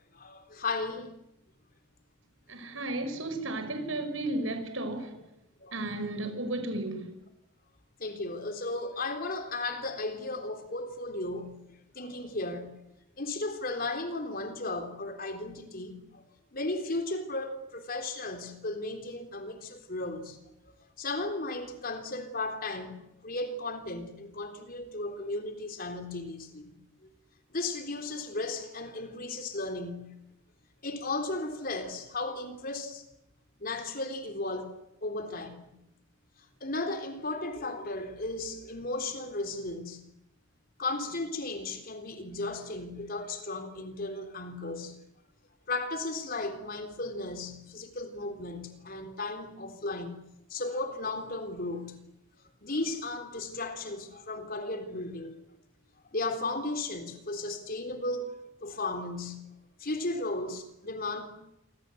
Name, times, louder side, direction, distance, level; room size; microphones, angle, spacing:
voice 1, 0.1-1.1 2.7-2.9 5.6-6.0 8.0-11.6 11.9-12.7 13.2-16.2 16.5-20.4 21.0-26.8 27.5-30.1 30.8-33.0 33.6-34.7 35.0-35.7 36.6-40.0 40.8-45.0 45.7-50.2 50.5-51.9 52.6-55.3 56.1-58.3 58.6-59.4 59.8-61.5, left 2 dB, 45° left, 3.8 m, -35 dB
voice 2, 2.5-5.1 5.7-7.1, right 2 dB, 75° right, 5.7 m, -33 dB
28.0 x 25.5 x 8.0 m
head